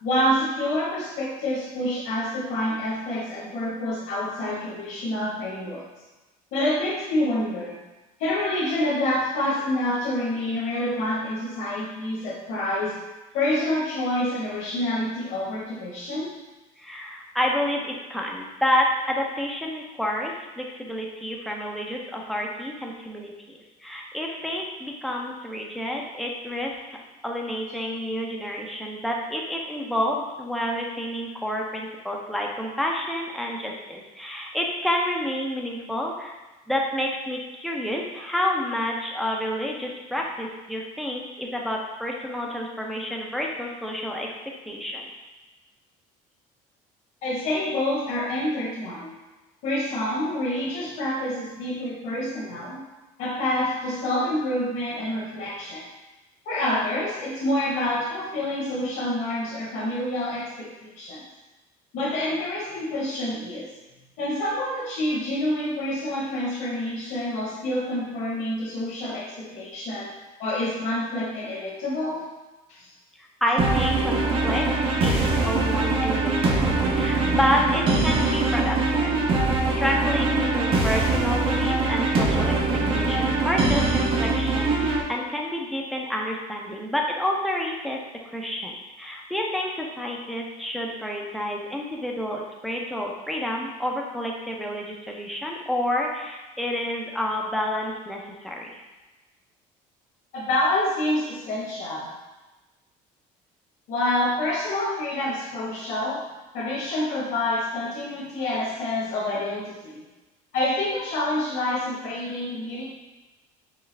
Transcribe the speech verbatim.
while secular perspectives push us to find ethics and purpose outside traditional frameworks. But it makes me wonder, can religion adapt fast enough to remain relevant in societies that prize personal choice and originality over tradition? I believe it can, but adaptation requires flexibility from religious authorities and communities. If faith becomes rigid, it risks alienating new generation, but if it involves while retaining core principles like compassion and justice, it can remain meaningful. That makes me curious, how much of religious practice do you think is about personal transformation versus social expectation? I'd say both are intertwined. For some, religious practice is deeply personal, a path to self improvement and reflection. For others, it's more about fulfilling social norms or familial expectations. But the interesting question is, can someone achieve genuine personal transformation while still conforming to social expectation, or is conflict inevitable? I think conflict is almost inevitable, but it can be productive. Struggling between personal beliefs and social expectations forces reflection and can be deepened understanding, but it also raises the question. Do you think societies should prioritize individual spiritual freedom over collective religious tradition, or it is a balance necessary? A balance seems essential. While personal freedom is crucial, tradition provides continuity and a sense of identity. I think the challenge lies in creating community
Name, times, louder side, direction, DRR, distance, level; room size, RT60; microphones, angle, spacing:
voice 1, 0.0-5.8 6.5-7.8 8.2-13.0 13.3-16.3 47.2-49.1 49.6-52.8 53.2-55.8 56.4-61.2 61.9-63.7 64.2-70.1 70.4-72.2 72.7-72.9 100.3-102.1 103.9-106.2 106.5-110.0 110.5-112.8, left 1 dB, 65° left, -6 dB, 1.1 m, -27 dB
voice 2, 16.8-27.0 27.2-36.3 36.7-44.3 44.7-45.1 73.4-74.7 75.0-79.2 79.7-82.6 82.9-88.0 88.3-98.7, left 1 dB, ahead, -1 dB, 0.5 m, -29 dB
sound 1, 73.6-85.0, right 3 dB, 40° right, 0.7 m, -23 dB
4.7 x 3.2 x 3.3 m, 1.1 s
cardioid pair, 145°, 15 cm